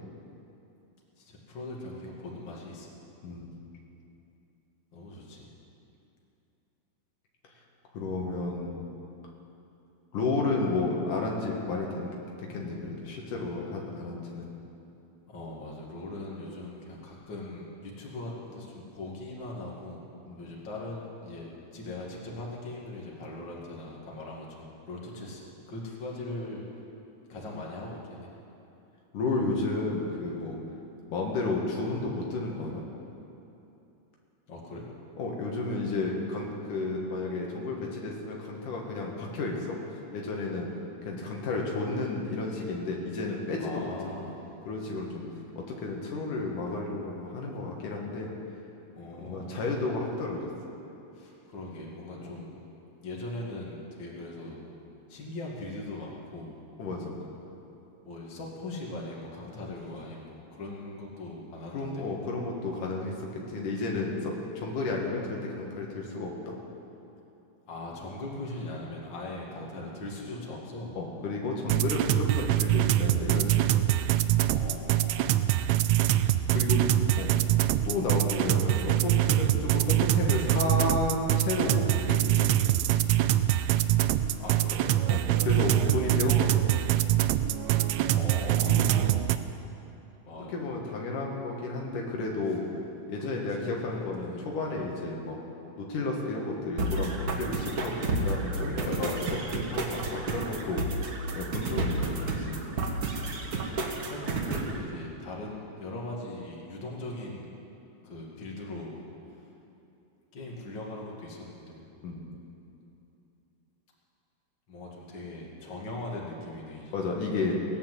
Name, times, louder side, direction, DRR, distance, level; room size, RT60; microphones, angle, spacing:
voice 1, 1.2-2.9 4.9-5.5 15.3-20.0 20.4-26.6 27.3-28.3 34.5-34.8 43.6-44.4 49.0-49.7 51.2-52.5 53.0-54.6 55.1-56.6 58.0-62.0 67.7-71.0 74.5-75.3 76.5-77.0 84.4-84.8 88.1-89.1 90.2-90.5 93.6-94.5 98.7-99.1 103.5-107.5 108.0-109.0 110.3-111.8 114.7-116.9, left 2 dB, 40° left, -3 dB, 2.6 m, -40 dB
voice 2, 7.9-8.8 10.1-12.1 12.4-14.5 20.3-20.4 29.1-30.6 31.1-32.8 35.2-39.8 40.1-40.7 41.1-43.9 44.7-45.2 45.6-48.3 49.2-50.5 52.2-52.4 56.8-57.2 61.7-66.5 69.6-69.7 70.9-73.8 75.4-75.6 76.5-76.8 77.2-77.3 77.8-82.5 85.1-86.7 90.5-92.6 93.1-95.4 95.8-100.8 101.4-102.7 112.0-112.2 116.9-117.6, left 3 dB, 80° left, -1 dB, 3.2 m, -32 dB
sound 1, 71.7-89.4, right 13 dB, 80° right, 1.6 m, -24 dB
sound 2, 96.8-104.8, right 2 dB, 55° right, 1.0 m, -31 dB
17.5 x 10.0 x 7.6 m, 2.8 s
omnidirectional pair, 3.6 m